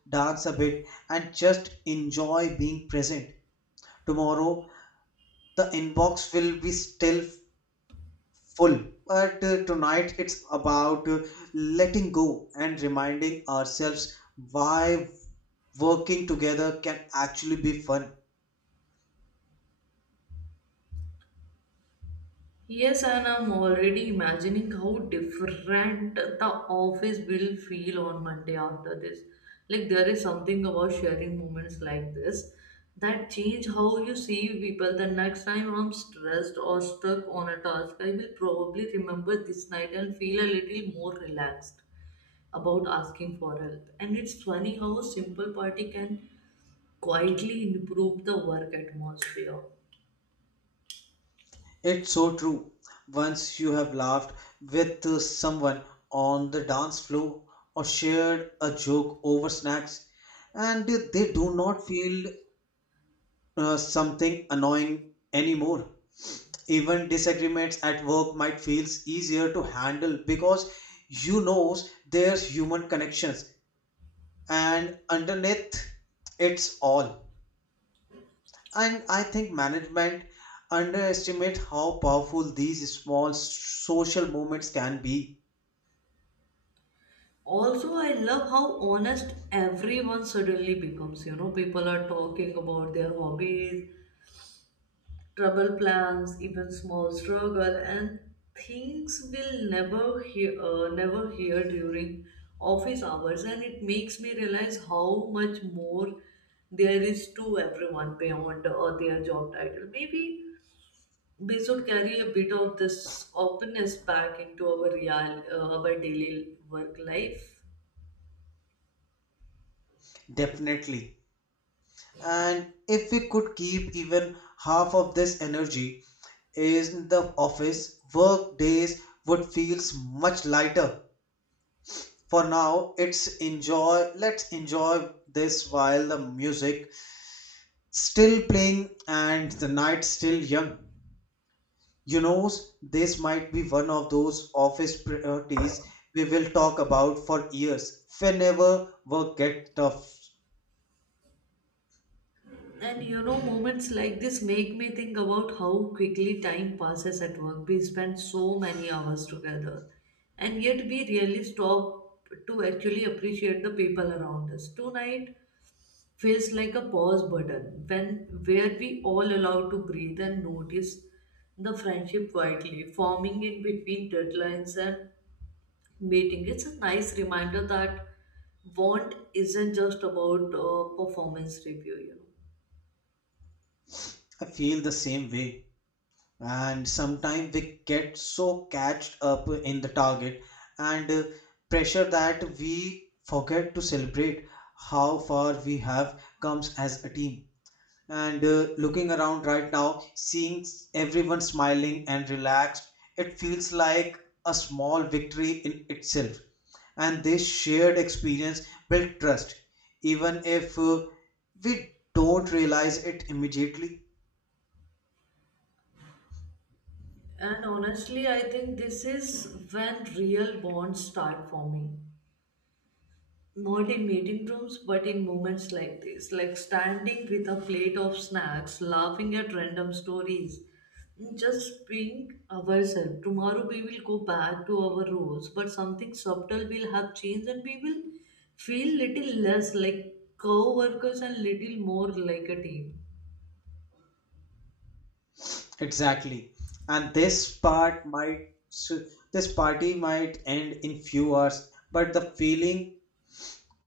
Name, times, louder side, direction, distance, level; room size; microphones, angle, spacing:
voice 1, 0.1-1.6 1.9-3.2 4.1-4.8 5.6-7.3 8.6-14.1 14.4-15.1 15.8-18.1 51.8-52.6 53.1-55.8 56.1-57.3 57.8-60.0 60.3-62.3 63.6-65.0 65.3-65.8 66.2-66.4 66.7-71.8 72.1-73.4 74.5-75.9 76.4-77.1 78.7-85.2 120.4-121.0 122.2-122.6 122.9-124.3 124.6-125.9 126.6-128.9 129.3-130.9 131.9-132.0 132.3-135.1 135.3-137.6 137.9-140.7 142.1-142.6 142.9-145.7 146.1-148.8 149.1-149.9 183.9-184.1 184.5-185.5 186.4-191.3 191.7-192.9 193.3-197.4 198.1-202.8 203.4-204.1 204.4-205.7 206.0-206.3 207.0-209.4 210.0-211.0 211.6-211.8 212.1-213.9 245.4-246.4 246.9-248.4 248.7-249.0 249.3-251.6 251.9-252.9 253.3-253.5, left 1 dB, 15° left, 2.6 m, -27 dB
voice 2, 22.7-29.3 29.7-32.5 33.0-41.7 42.5-46.3 47.0-49.7 50.9-51.0 78.1-78.2 87.5-94.0 94.3-94.5 95.4-98.2 98.6-102.3 102.6-106.2 106.7-110.5 111.4-117.4 122.1-122.3 145.6-145.8 152.5-159.9 160.4-165.3 166.2-171.1 171.6-175.1 176.0-178.1 178.6-182.2 216.0-216.1 217.4-222.1 223.6-230.6 231.2-238.1 238.6-242.9, right 3 dB, 80° right, 1.7 m, -29 dB
12.5 x 8.0 x 4.9 m
head